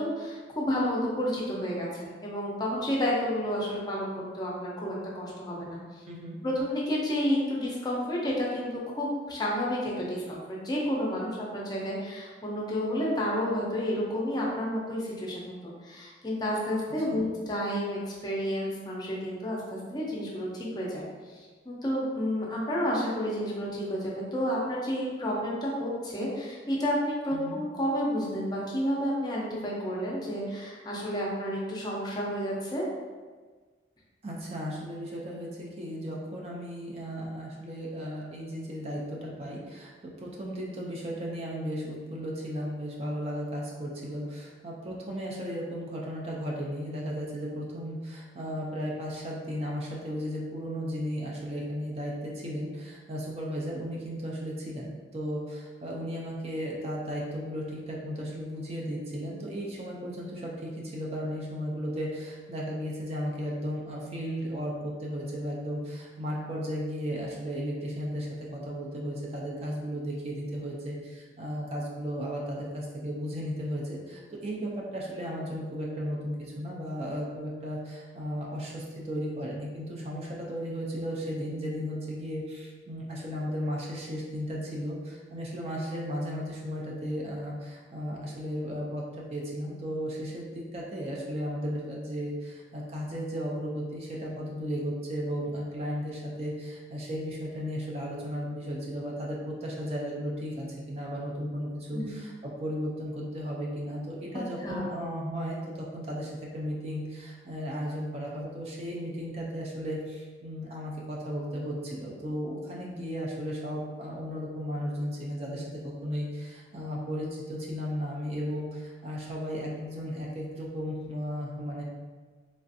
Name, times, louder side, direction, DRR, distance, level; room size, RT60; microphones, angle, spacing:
voice 1, 0.0-6.0 6.4-32.9 101.9-102.1 104.6-104.9, equal, 25° left, -4 dB, 0.5 m, -31 dB
voice 2, 6.1-6.4 17.1-17.3 27.3-27.6 34.2-121.8, equal, 35° right, -3 dB, 0.4 m, -35 dB
3.2 x 2.4 x 2.6 m, 1.4 s
head